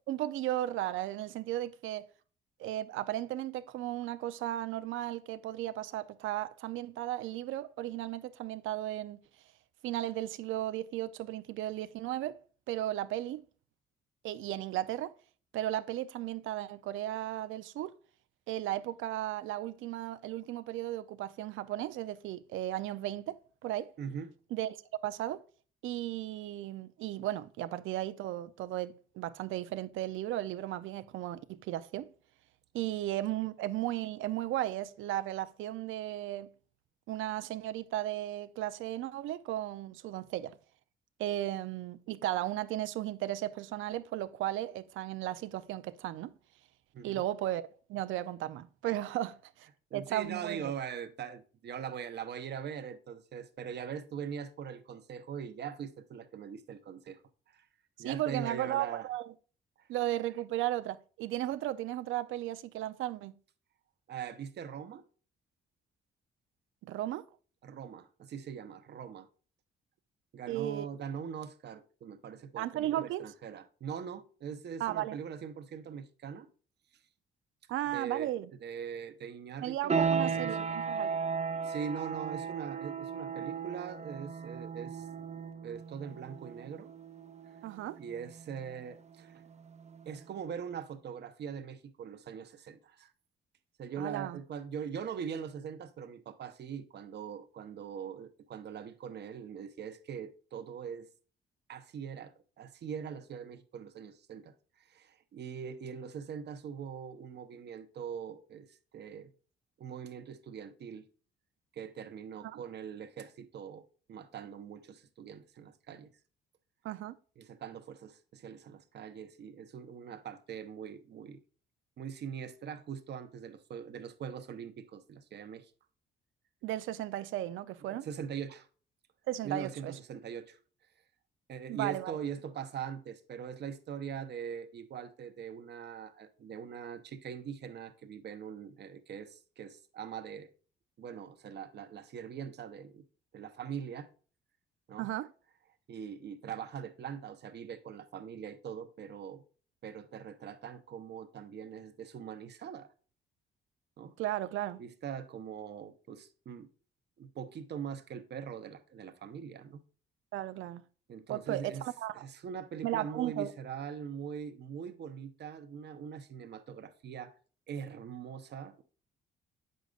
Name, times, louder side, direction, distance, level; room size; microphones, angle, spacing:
voice 1, 0.1-2.0 2.6-9.2 9.8-12.4 12.7-13.5 14.2-15.1 15.5-17.9 18.5-23.9 24.5-24.8 25.0-25.4 25.8-32.1 32.7-36.5 37.1-40.6 41.2-46.3 47.0-49.7 49.9-50.6 58.0-59.3 59.9-63.4 66.8-67.3 70.5-70.9 72.6-73.3 74.8-75.2 77.7-78.5 79.6-81.2 87.6-88.0 94.0-94.4 112.4-112.6 116.8-117.2 126.6-128.1 129.3-129.9 131.7-132.2 145.0-145.3 154.2-154.8 160.3-160.8 161.3-162.3 162.8-163.5, right 14 dB, 85° right, 0.5 m, -35 dB
voice 2, 24.0-24.3 46.9-47.2 49.9-57.2 57.5-57.7 58.0-59.1 59.8-59.9 64.1-65.0 67.6-69.3 70.3-76.5 77.9-78.3 78.6-79.8 80.0-80.7 81.6-85.1 85.6-86.9 87.9-89.4 90.1-93.1 93.8-101.1 101.7-104.5 104.9-108.7 108.9-109.3 109.8-111.0 111.8-116.1 117.4-121.4 122.0-125.7 127.9-128.7 129.4-130.6 131.5-140.5 141.0-143.0 143.3-144.1 144.9-145.1 145.9-149.4 149.8-152.9 154.0-154.1 154.8-156.7 157.2-159.8 161.1-161.8 162.1-167.3 167.7-168.8, right 7 dB, 60° right, 0.9 m, -42 dB
sound 1, 79.9-90.4, right 6 dB, 35° right, 1.0 m, -36 dB
8.0 x 6.5 x 2.4 m
cardioid pair, 90°, 20 cm